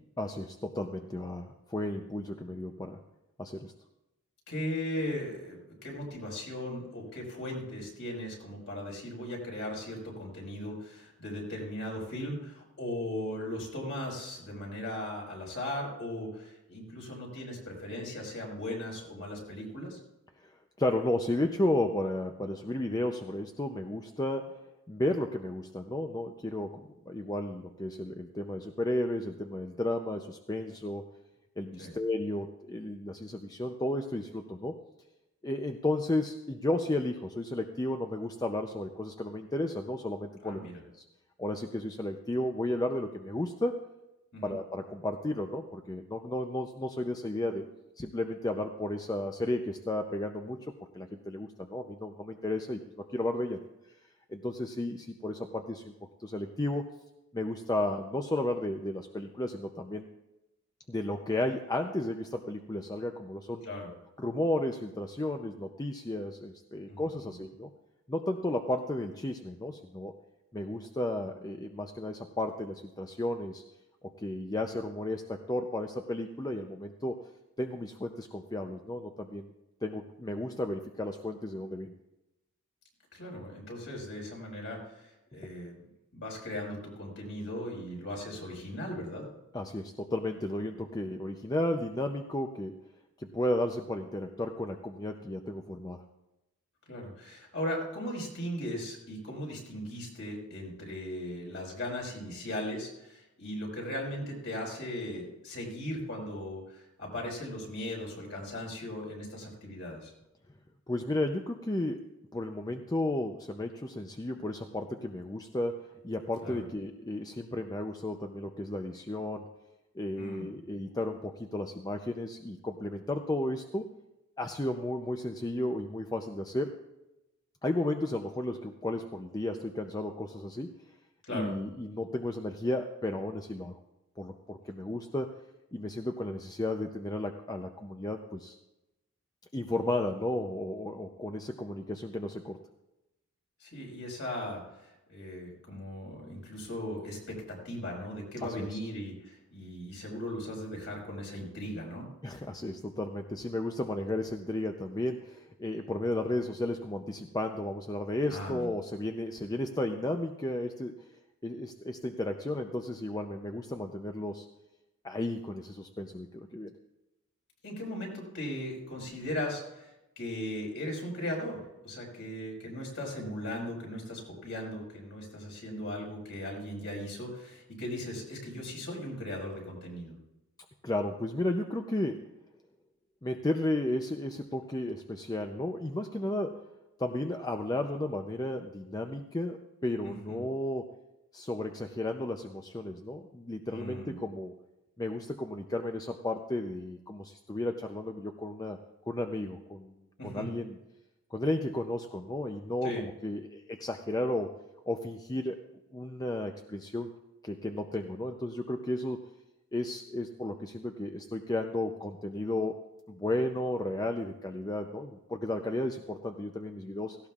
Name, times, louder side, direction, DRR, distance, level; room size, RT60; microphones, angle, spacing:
voice 1, 0.2-3.0 3.4-3.7 20.4-24.6 24.9-31.0 31.6-34.7 35.4-40.6 40.9-41.0 41.4-43.8 44.4-47.7 48.0-53.6 54.3-55.9 56.2-56.9 57.3-60.1 60.9-63.6 64.2-67.7 68.1-70.1 70.5-73.6 74.0-77.2 77.6-79.5 79.8-81.9 89.5-92.8 93.2-96.0 110.9-112.1 112.3-119.5 119.9-123.9 124.4-126.8 127.6-130.7 131.3-133.8 134.2-135.4 135.7-138.5 139.5-142.6 148.4-148.8 152.2-161.0 161.4-164.5 165.0-166.7 180.8-182.3 183.2-186.6 187.0-190.9 191.3-194.5 195.0-198.8 199.1-199.9 200.2-200.7 201.3-204.5 204.9-205.6 205.9-207.1 207.4-209.3 209.7-212.8 213.2-217.2, left 1 dB, 15° left, 5 dB, 0.5 m, -33 dB
voice 2, 4.5-20.0 31.8-31.9 40.4-40.8 44.3-44.6 63.6-63.9 66.9-67.4 83.1-85.8 86.1-89.3 96.9-110.1 116.4-116.7 120.2-120.5 131.2-131.5 143.6-152.1 158.3-158.7 167.6-180.1 190.0-190.4 193.7-194.2 200.2-200.5 202.8-203.0, left 1 dB, 55° left, -1 dB, 5.1 m, -38 dB
17.0 x 17.0 x 2.4 m, 0.94 s
head